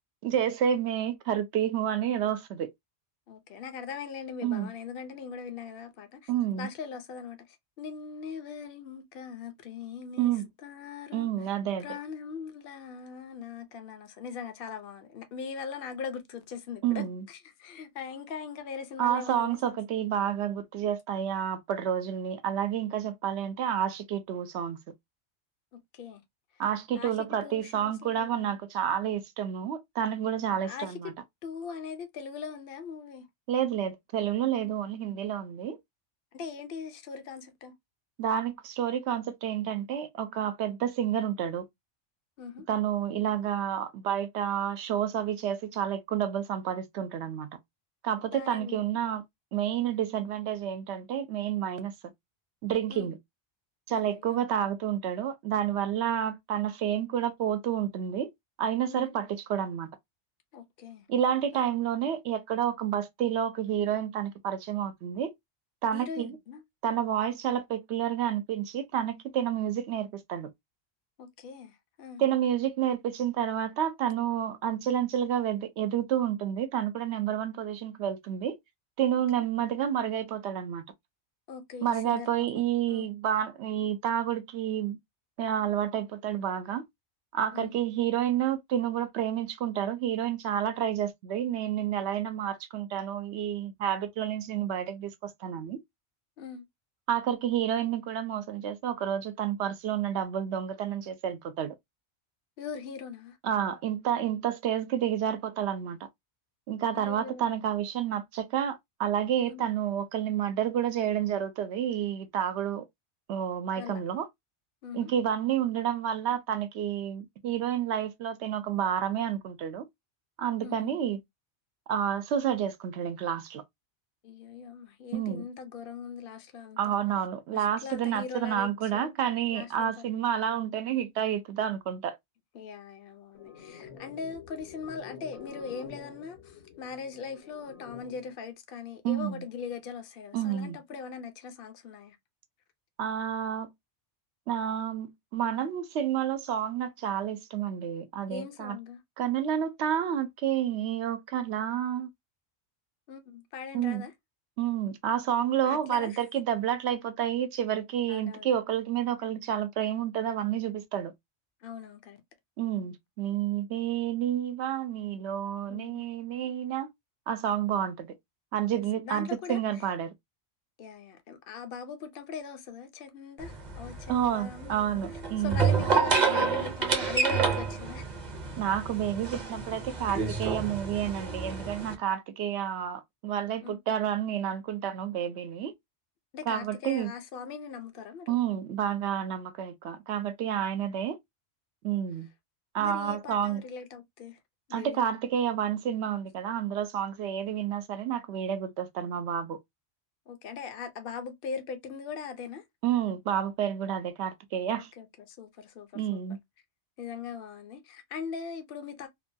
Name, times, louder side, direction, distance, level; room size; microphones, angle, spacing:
voice 1, 0.2-2.7 4.4-4.7 6.3-6.7 10.2-10.5 11.1-11.9 16.8-17.2 19.0-24.8 26.6-31.1 33.5-35.8 38.2-41.7 42.7-47.5 48.0-49.3 49.5-51.9 52.6-53.2 53.9-58.3 58.6-59.9 61.1-65.3 65.8-66.4 66.8-70.5 72.2-78.6 79.0-80.8 81.8-85.0 85.4-86.8 87.3-95.8 97.1-101.7 103.4-106.0 106.7-112.8 113.3-114.3 114.9-119.9 120.4-121.2 121.9-123.6 125.1-125.4 126.8-132.2 139.0-139.5 140.3-140.8 143.0-143.7 144.5-148.8 149.2-152.1 153.7-154.0 154.6-161.1 162.6-166.9 167.3-168.1 168.5-170.1 174.1-175.6 178.6-185.7 186.5-187.1 188.3-191.2 191.8-192.3 192.7-193.6 194.7-199.6 202.8-204.9 205.9-206.4, right 10 dB, 75° right, 0.8 m, -30 dB
voice 2, 3.3-6.3 6.6-10.3 10.6-11.3 11.8-19.8 25.9-26.2 26.9-28.6 30.6-31.1 31.4-33.3 36.3-37.7 42.4-42.7 48.3-48.8 52.9-53.1 53.9-54.4 58.9-59.1 60.5-61.1 61.5-61.7 65.9-66.6 71.2-72.2 79.3-79.4 81.5-83.1 87.5-87.7 96.4-96.7 102.6-103.4 106.9-107.5 109.5-109.6 113.8-114.0 114.8-115.1 120.6-120.9 124.2-126.9 127.5-129.1 129.5-130.1 132.5-142.2 148.3-149.0 153.1-154.1 155.6-156.2 158.1-158.5 161.6-162.2 165.7-166.1 168.7-169.6 170.8-175.0 175.4-178.1 183.6-183.8 186.3-188.4 192.8-194.4 194.7-195.0 200.3-202.6 205.0-206.2 207.0-209.1, left 6 dB, 60° left, 0.8 m, -40 dB
sound 1, 133.3-138.3, left 7 dB, 80° left, 1.3 m, -47 dB
sound 2, 173.4-181.9, right 5 dB, 45° right, 0.8 m, -29 dB
2.7 x 2.2 x 2.5 m
omnidirectional pair, 1.2 m